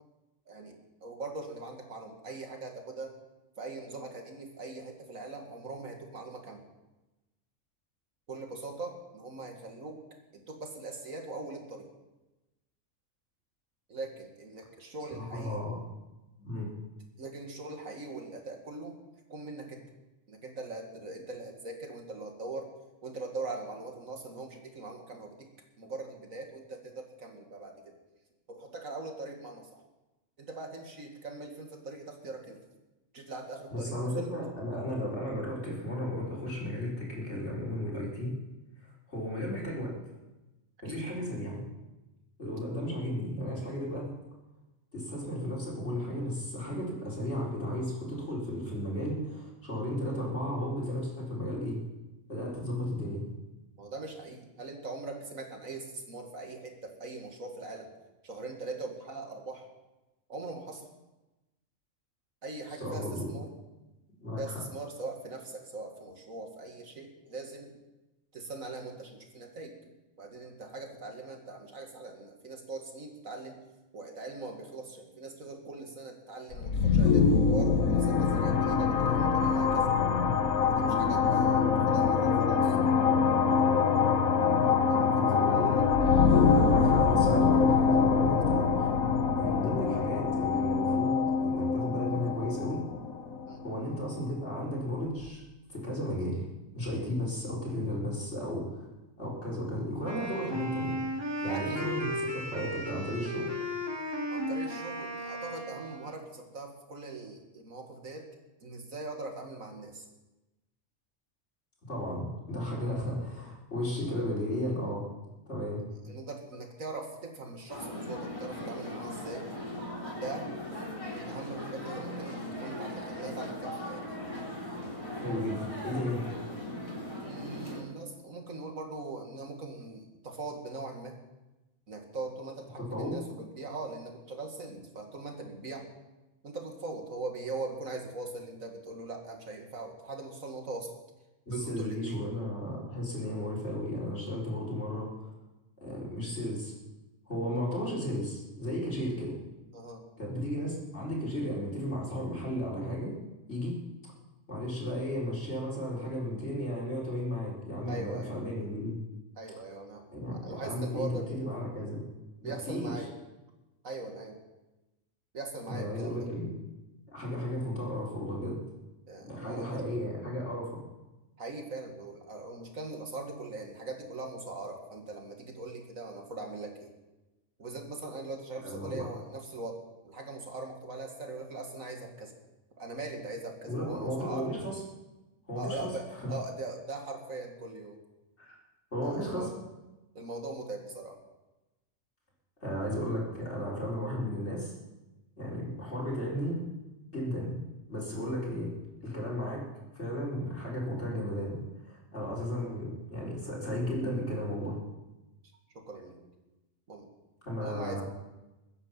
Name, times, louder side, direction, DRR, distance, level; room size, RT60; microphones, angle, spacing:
voice 1, 0.5-3.1 3.6-6.6 8.3-10.0 10.3-11.9 13.9-15.6 17.2-19.0 19.3-19.8 20.3-22.7 23.0-25.5 25.8-27.9 28.5-29.8 30.4-32.6 33.1-34.3 40.8-41.0 53.8-57.9 58.2-59.7 60.3-60.8 62.4-63.5 64.4-67.7 68.3-69.7 70.2-73.6 73.9-79.9 80.8-82.8 84.9-85.4 93.5-93.6 101.4-101.9 104.3-108.3 108.6-110.0 114.0-114.2 115.8-119.5 120.1-120.5 121.1-124.0 127.2-131.2 131.9-135.9 136.4-140.9 141.5-142.2 149.7-150.0 157.9-158.3 159.4-160.0 160.3-161.3 162.4-163.1 163.8-164.4 165.3-166.3 169.1-169.8 171.4-176.9 177.6-182.3 182.8-184.5 185.6-188.0 189.0-189.5 190.1-191.2 205.7-206.2 206.9-207.1 207.6-208.0, right 3 dB, 75° right, 2 dB, 2.5 m, -41 dB
voice 2, 15.1-15.8 16.4-16.7 33.7-38.3 39.1-39.9 40.8-41.6 42.4-44.1 44.9-51.8 52.3-53.2 62.8-63.3 64.2-64.6 85.1-85.9 86.5-88.7 89.4-92.8 93.6-95.4 95.7-96.4 96.7-98.9 99.2-101.0 101.4-103.6 111.8-115.0 115.5-115.8 125.2-126.2 132.8-133.2 141.5-145.3 145.8-146.7 147.3-149.3 150.2-153.2 153.5-154.1 154.5-159.0 160.1-162.0 162.4-162.9 165.7-166.5 167.1-168.6 169.2-170.8 178.6-179.1 183.7-184.8 185.5-185.9 188.4-188.6 188.9-189.5 192.6-194.8 195.4-196.6 197.1-197.6 197.9-198.7 199.0-199.6 199.9-201.6 201.8-204.8 207.4-208.0, equal, 55° left, -3 dB, 4.8 m, -34 dB
sound 1, 76.5-94.2, left 5 dB, 85° left, 1.4 m, -24 dB
Wind instrument woodwind instrument, 100.0-106.2, equal, 20° right, 2.3 m, -35 dB
sound 2, 117.7-127.8, left 1 dB, 25° left, 4.0 m, -39 dB
22.0 x 9.8 x 5.7 m, 1.0 s
omnidirectional pair, 1.4 m